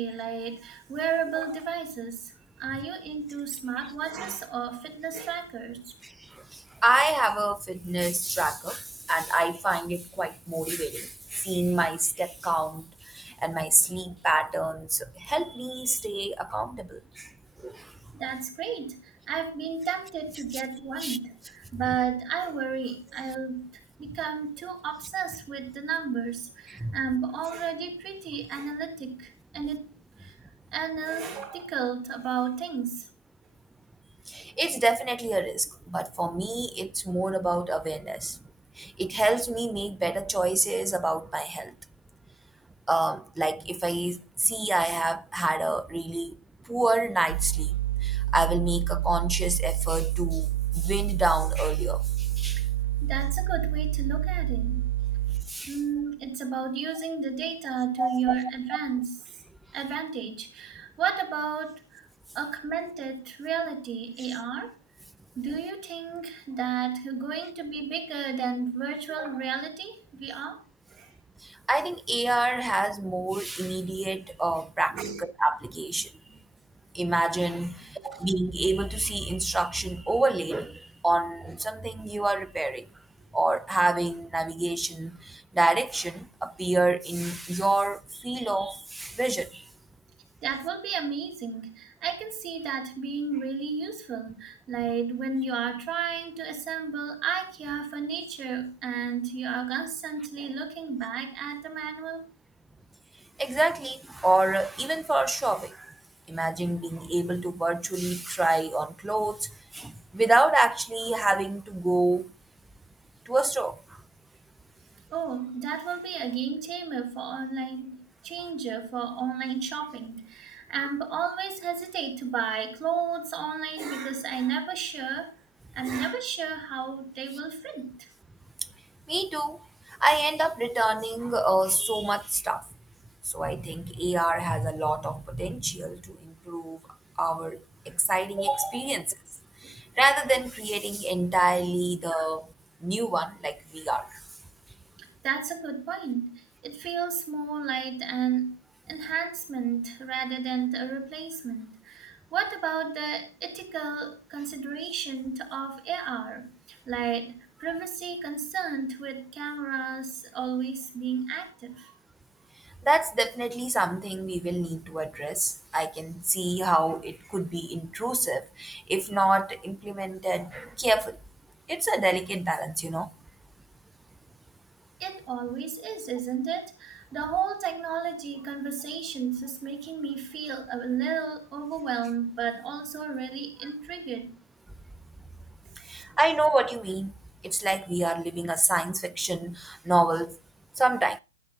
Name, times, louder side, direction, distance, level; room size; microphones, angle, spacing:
voice 1, 0.0-2.3 2.6-5.8 18.1-23.7 24.0-29.9 30.2-30.4 30.7-33.1 53.0-54.8 55.6-59.2 59.7-62.1 62.3-64.8 65.4-70.6 70.9-71.1 74.9-75.2 78.0-78.3 90.4-102.3 115.1-118.0 118.2-125.3 125.7-128.1 139.6-139.8 142.2-142.3 145.2-148.5 148.9-161.9 175.0-184.3 185.9-186.0, right 7 dB, 25° right, 3.7 m, -32 dB
voice 2, 6.0-12.9 13.1-17.3 17.6-17.9 20.5-20.6 21.0-21.2 26.7-27.0 34.3-38.4 38.8-41.7 42.9-46.4 46.7-47.7 48.0-50.5 50.7-52.0 52.4-52.6 55.5-55.7 58.0-58.2 71.4-76.1 76.9-82.9 83.3-89.6 103.4-105.9 106.3-112.3 113.3-113.8 129.1-129.6 129.9-132.6 133.3-136.8 137.2-139.1 139.6-142.5 142.8-144.2 162.8-171.2 171.7-173.1 185.9-187.1 187.4-190.4 190.8-191.2, right 2 dB, 5° right, 0.5 m, -27 dB
sound 1, 47.3-55.4, right 14 dB, 65° right, 1.4 m, -28 dB
13.0 x 9.6 x 4.0 m
figure-of-eight pair, 120°, 0 cm